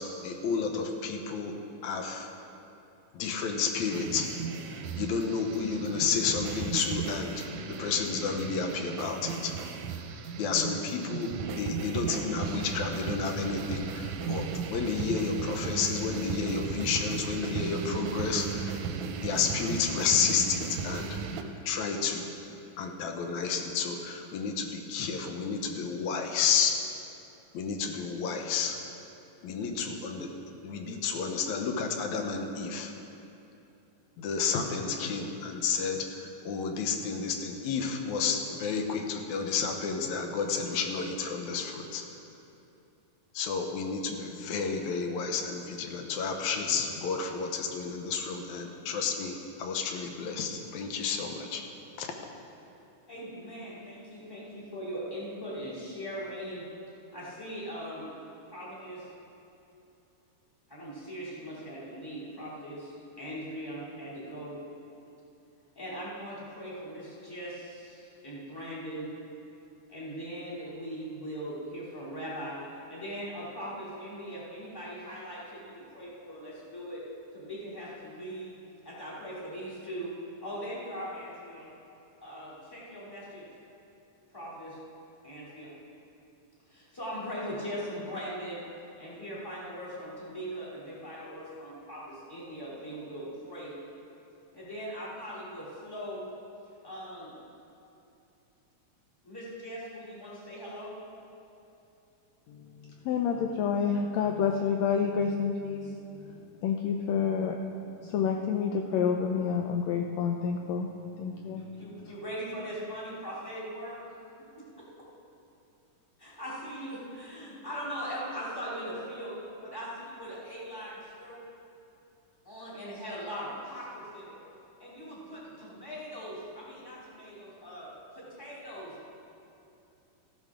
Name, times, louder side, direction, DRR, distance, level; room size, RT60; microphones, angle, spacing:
voice 1, 0.0-2.3 3.1-4.3 4.7-9.6 10.4-18.8 19.2-21.2 21.7-22.3 22.8-26.8 27.5-28.8 29.4-30.3 30.6-32.9 34.2-42.1 43.3-51.6 52.0-52.3, left 5 dB, 70° left, 4 dB, 2.1 m, -31 dB
sound 1, 3.9-21.4, right 6 dB, 75° right, 1.8 m, -36 dB
voice 2, 53.1-56.6 57.1-58.1 58.5-59.1 60.7-64.6 65.8-69.1 69.9-72.6 72.9-77.0 77.3-78.5 78.8-80.1 80.4-81.7 82.2-83.4 84.3-84.8 85.2-85.7 86.7-88.6 89.0-93.8 94.5-96.3 96.8-97.3 99.2-101.0 111.8-114.0 114.6-114.9 116.2-119.4 119.6-121.4 122.4-124.4 124.8-129.0, equal, 10° left, -7 dB, 2.2 m, -40 dB
voice 3, 103.0-105.9 106.6-107.7 108.0-110.9 111.1-111.9, left 6 dB, 90° left, 3 dB, 1.5 m, -29 dB
14.5 x 12.5 x 3.6 m, 2.8 s
omnidirectional pair, 3.7 m